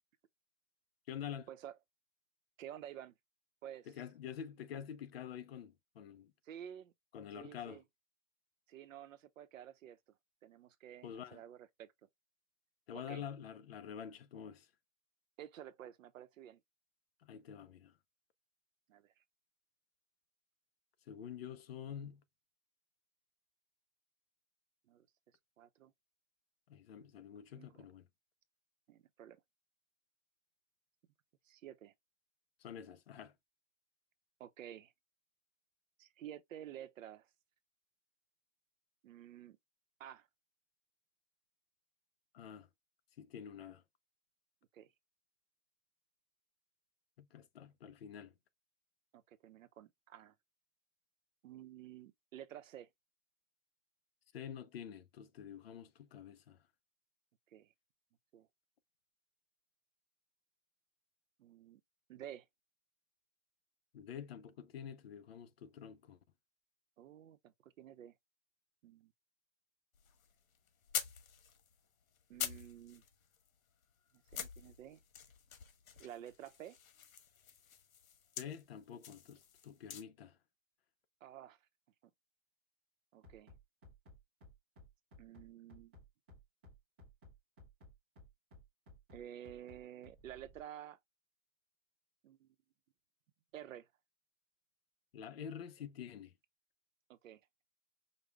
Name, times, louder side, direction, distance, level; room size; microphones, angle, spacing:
voice 1, 1.1-1.5 3.9-6.3 7.1-7.8 11.0-11.4 12.9-14.7 17.2-17.9 21.1-22.2 26.7-28.1 32.6-33.3 42.3-42.7 43.2-43.8 47.2-48.3 54.3-56.6 63.9-66.2 78.4-80.4 95.1-96.3, left 8 dB, 50° left, 0.5 m, -47 dB
voice 2, 2.6-3.1 3.6-3.9 6.4-6.9 7.3-7.8 8.7-10.0 10.4-11.9 12.9-13.2 15.4-16.6 18.9-19.1 24.9-25.1 25.6-25.9 27.6-27.9 28.9-29.4 31.4-31.9 34.4-34.9 36.0-37.3 39.0-39.6 40.0-40.3 44.7-44.9 49.1-50.3 51.4-52.9 57.5-57.7 58.3-58.5 61.4-61.8 62.1-62.5 67.0-68.1 68.8-69.1 72.3-73.0 74.1-75.0 76.0-76.8 81.2-81.6 83.1-83.5 85.2-85.9 89.1-91.0 92.2-92.6 93.5-93.9 97.1-97.4, right 11 dB, 70° right, 0.8 m, -51 dB
sound 1, 69.9-73.5 73.8-73.9 74.1-80.0, left 8 dB, 85° left, 1.1 m, -46 dB
Bass drum, 83.2-90.6, left 1 dB, 10° right, 0.5 m, -58 dB
5.3 x 2.2 x 3.3 m
supercardioid pair, 180°, 41 cm